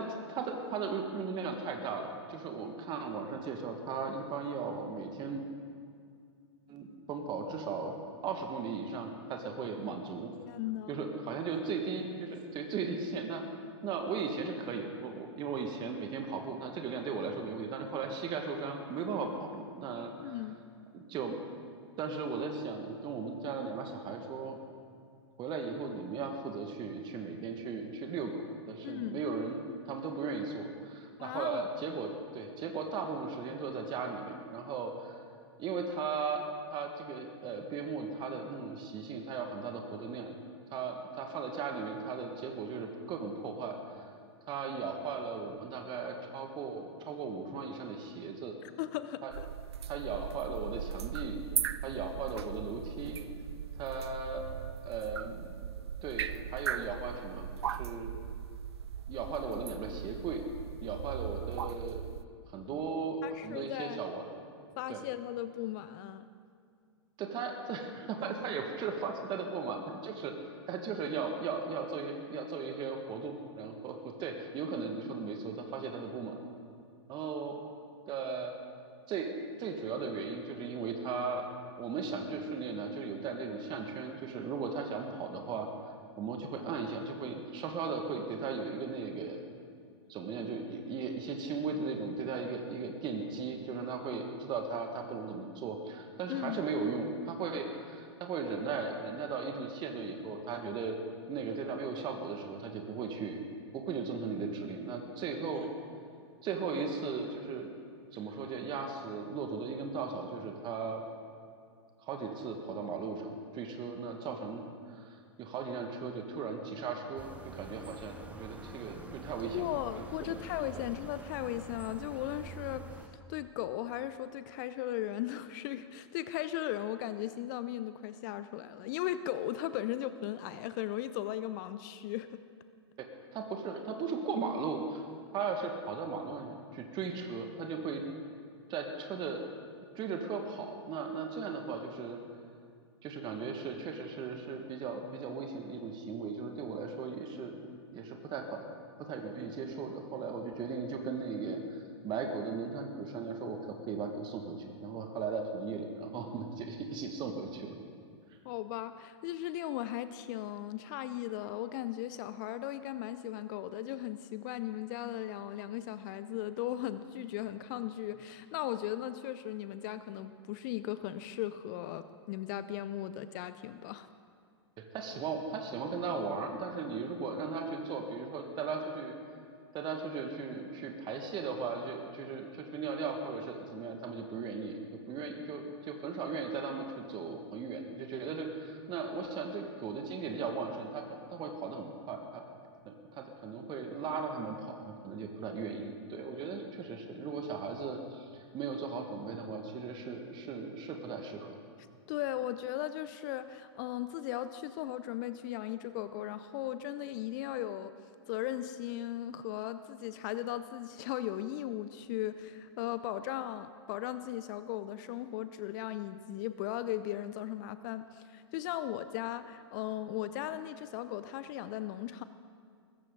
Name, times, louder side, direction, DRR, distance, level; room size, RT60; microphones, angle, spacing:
voice 1, 0.0-5.4 6.7-8.0 8.2-10.3 10.9-13.4 13.8-20.4 20.9-21.4 22.0-24.6 25.4-29.6 29.8-35.2 35.6-36.4 36.7-40.4 40.7-44.1 44.5-48.6 49.2-49.3 49.9-51.4 51.8-53.2 53.8-54.4 54.8-55.5 56.0-58.1 59.1-60.4 60.8-62.0 62.5-64.3 64.9-65.0 67.2-70.3 70.7-76.4 77.1-77.6 78.1-78.5 79.1-81.5 81.8-85.7 86.2-89.4 90.1-101.0 101.3-103.4 103.7-105.7 106.4-107.7 108.1-111.0 112.0-114.6 114.9-119.7 120.2-120.4 120.7-120.8 133.3-135.0 135.3-138.0 138.7-139.5 140.0-142.2 143.0-147.6 147.9-148.7 149.0-151.8 152.0-157.8 174.8-179.1 179.7-184.8 185.1-192.4 192.9-201.6, right 5 dB, 35° right, 4 dB, 1.8 m, -37 dB
voice 2, 10.4-11.0 20.2-20.6 28.8-29.2 31.2-31.6 48.8-49.5 63.2-64.0 64.8-66.3 96.3-96.6 119.5-122.8 123.3-132.4 158.4-174.1 202.1-207.9 208.3-222.2, left 13 dB, 45° left, 13 dB, 0.6 m, -37 dB
sound 1, 49.3-62.2, right 9 dB, 70° right, 0.5 m, -38 dB
sound 2, 117.2-123.1, right 3 dB, 10° right, 1.3 m, -46 dB
20.5 x 15.5 x 3.9 m, 2.2 s
figure-of-eight pair, 100°, 14 cm